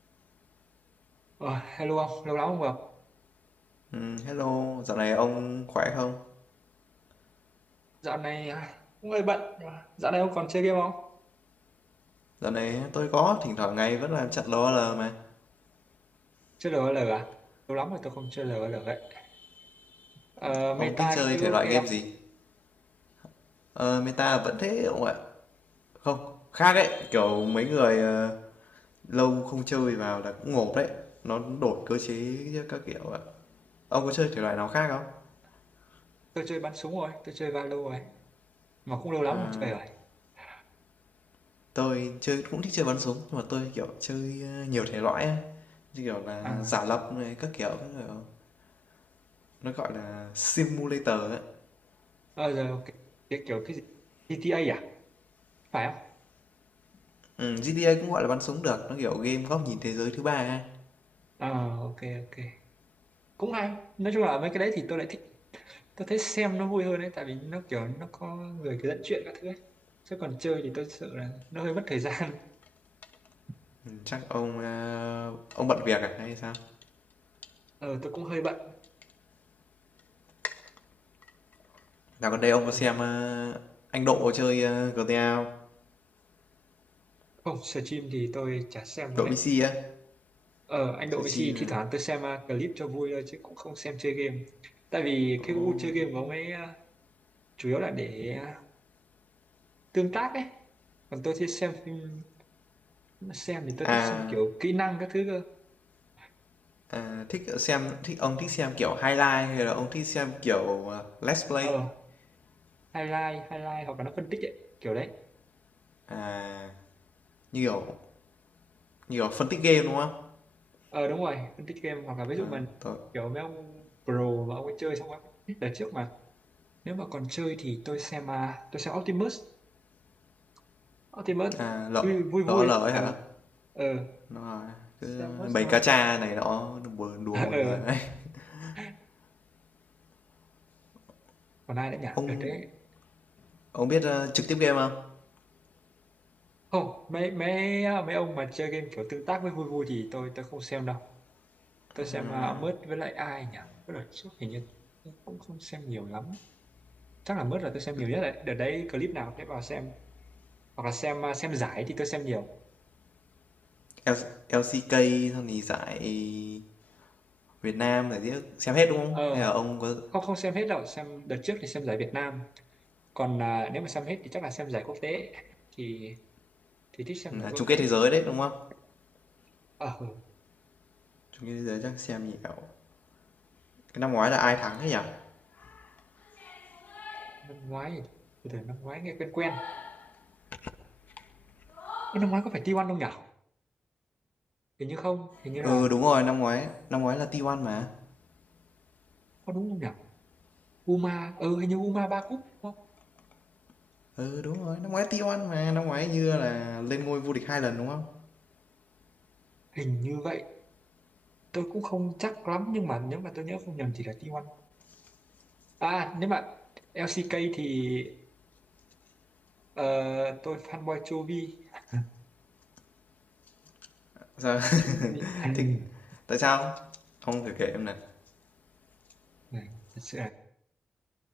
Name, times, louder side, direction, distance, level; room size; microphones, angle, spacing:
voice 1, 1.4-2.8 8.0-11.0 16.6-17.3 17.7-19.3 20.4-21.8 36.4-38.1 38.9-39.9 40.4-40.6 46.4-46.8 52.4-52.9 53.3-53.8 54.3-54.8 55.7-56.0 61.4-62.6 63.4-65.2 65.5-69.6 70.1-72.4 77.8-78.6 82.6-82.8 87.5-89.3 90.7-94.5 94.9-96.8 97.6-98.6 99.9-100.5 101.1-102.2 103.2-105.4 106.2-106.3 111.6-111.9 112.9-114.6 114.8-115.1 120.9-122.7 123.1-125.2 125.5-126.1 126.8-129.4 131.1-131.7 132.0-133.1 133.7-134.1 135.2-135.8 137.3-137.9 138.8-139.0 141.7-142.6 146.7-151.0 152.0-154.6 155.0-156.4 157.3-159.9 160.8-162.5 169.1-169.5 170.1-172.5 173.2-175.4 175.8-176.2 177.0-177.8 179.8-180.2 187.4-188.1 188.4-189.6 192.1-193.2 194.8-195.9 199.5-200.0 200.9-202.7 209.7-210.5 211.5-214.5 215.8-216.5 216.9-218.1 219.8-222.0 224.8-225.9 229.5-230.3, right 2 dB, 15° right, 2.0 m, -32 dB
voice 2, 3.9-6.2 12.4-15.2 18.3-18.4 19.7-19.8 20.4-22.1 23.8-25.3 26.0-28.4 29.1-33.3 33.9-35.1 39.3-39.8 41.8-45.6 45.9-48.3 49.6-51.5 57.4-60.7 73.8-76.6 80.4-80.6 82.2-83.6 83.9-85.6 89.2-89.9 91.3-91.7 95.5-95.9 103.8-104.4 106.9-111.8 116.1-116.7 117.5-118.0 119.1-120.2 122.4-123.0 131.6-132.1 132.5-133.1 134.3-138.9 142.2-142.6 143.7-145.0 152.0-152.7 164.1-166.6 167.6-170.0 177.3-178.6 181.4-182.7 183.9-185.2 185.6-185.7 186.4-187.4 189.4-190.1 191.8-192.2 195.6-197.9 204.2-208.2 224.4-225.7 226.3-226.9 227.2-228.0, left 5 dB, 60° left, 2.0 m, -29 dB
23.5 x 23.0 x 5.2 m
wide cardioid pair, 145°, 3 cm